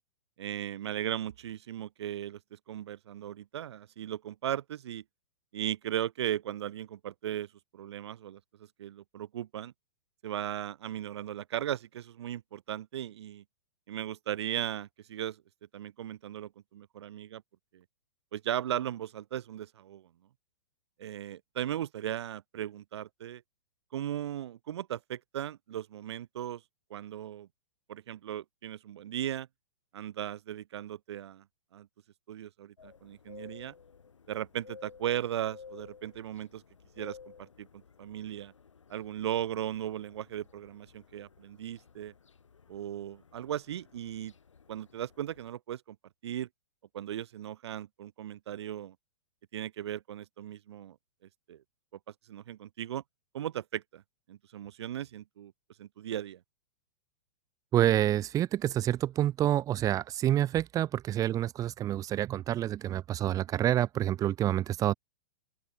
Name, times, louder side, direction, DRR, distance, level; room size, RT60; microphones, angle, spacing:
voice 1, 0.4-5.0 5.5-8.4 8.8-9.7 10.2-13.4 13.9-15.4 15.7-17.4 17.7-17.8 18.3-20.1 21.0-23.4 23.9-26.6 26.9-27.5 27.9-29.5 29.9-31.4 31.7-31.9 32.3-33.7 34.3-36.6 37.0-38.5 38.9-42.1 42.7-44.3 44.7-46.0 46.2-46.5 46.9-48.9 49.5-50.9 51.5-51.6 52.3-53.0 53.3-54.0 54.3-55.5 55.8-56.4, right 11 dB, 60° right, 1.5 m, -37 dB
sound 1, 32.8-45.5, left 6 dB, 75° left, 2.6 m, -55 dB
voice 2, 57.7-64.9, right 12 dB, 20° right, 0.8 m, -28 dB
open air
figure-of-eight pair, 110°, 16 cm